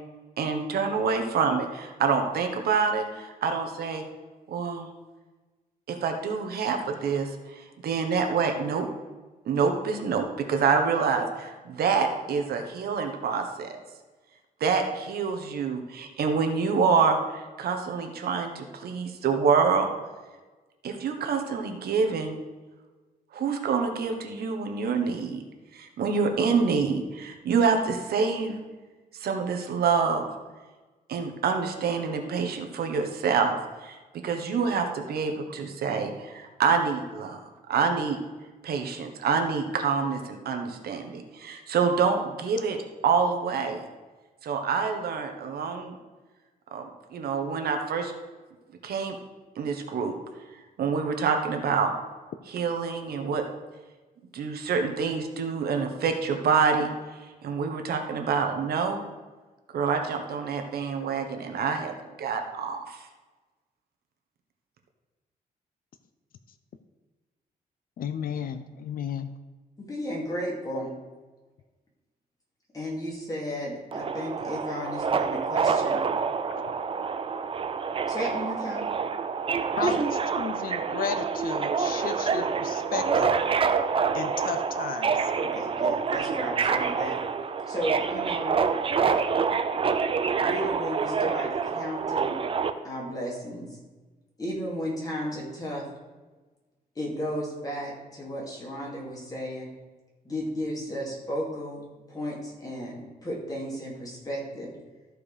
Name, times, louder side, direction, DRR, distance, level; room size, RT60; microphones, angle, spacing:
voice 1, 0.4-4.0 4.5-4.9 5.9-8.9 9.5-13.8 14.6-19.9 20.8-22.4 23.3-25.4 25.7-28.6 29.1-30.3 31.1-33.5 33.8-34.0 34.2-37.4 37.7-38.2 38.6-42.8 43.0-43.8 44.4-45.9 46.7-48.1 48.8-49.1 49.6-50.1 50.8-51.9 52.5-53.4 54.3-56.9 57.4-59.0 59.7-61.9 62.2-63.0, right 5 dB, 80° right, 4 dB, 1.2 m, -26 dB
voice 2, 68.0-69.3 76.6-76.8 79.8-83.3 84.1-85.3, left 7 dB, 65° left, 10 dB, 0.5 m, -34 dB
voice 3, 69.8-70.9 72.7-76.0 78.1-78.9 79.7-80.0 85.4-87.1 87.7-88.6 90.4-92.4 92.8-93.8 94.4-95.8 97.0-99.7 100.2-104.7, equal, 25° left, -3 dB, 2.6 m, -34 dB
Subway metro underground, 73.9-92.7, right 5 dB, 35° right, 0.5 m, -27 dB
13.5 x 4.8 x 5.0 m, 1.3 s
wide cardioid pair, 150°, 16 cm